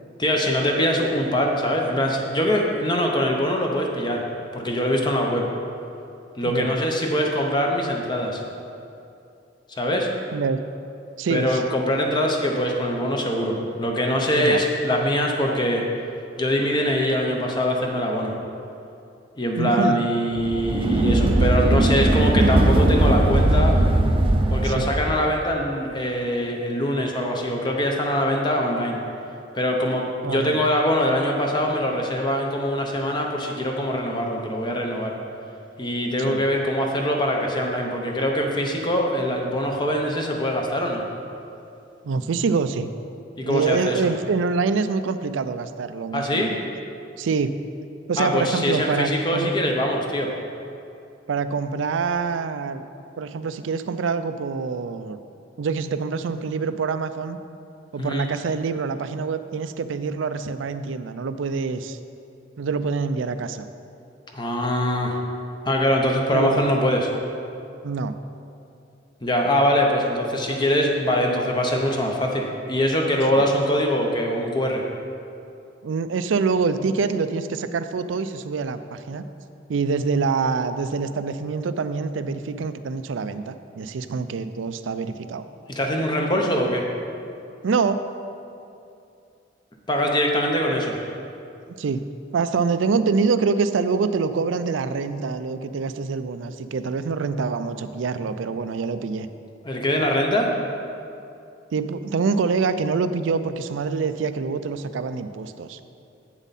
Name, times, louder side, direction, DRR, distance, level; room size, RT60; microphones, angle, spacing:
voice 1, 0.2-4.2 4.5-5.5 6.4-8.4 9.7-10.1 11.3-15.8 16.4-18.3 19.4-23.8 24.5-29.0 29.5-35.1 35.8-41.0 43.4-44.0 46.1-46.5 48.2-50.3 58.0-58.2 64.3-65.2 65.6-67.1 69.2-74.8 85.7-86.8 89.9-91.0 99.6-100.5, equal, 25° left, 1 dB, 0.8 m, -23 dB
voice 2, 11.2-11.6 14.4-14.6 19.6-20.0 24.6-24.9 30.2-30.6 36.3-36.4 42.0-42.9 43.4-46.5 47.2-47.6 48.1-49.5 51.3-52.8 53.2-55.2 55.6-57.4 57.9-62.0 62.6-63.7 66.3-66.6 67.8-68.1 73.3-73.4 75.8-79.2 79.7-85.5 87.6-88.0 91.8-92.0 92.3-99.3 101.7-105.8, right 5 dB, 85° right, 11 dB, 0.4 m, -25 dB
sound 1, 20.4-25.2, right 1 dB, 30° right, 0.5 m, -19 dB
8.2 x 7.1 x 4.2 m, 2.6 s
head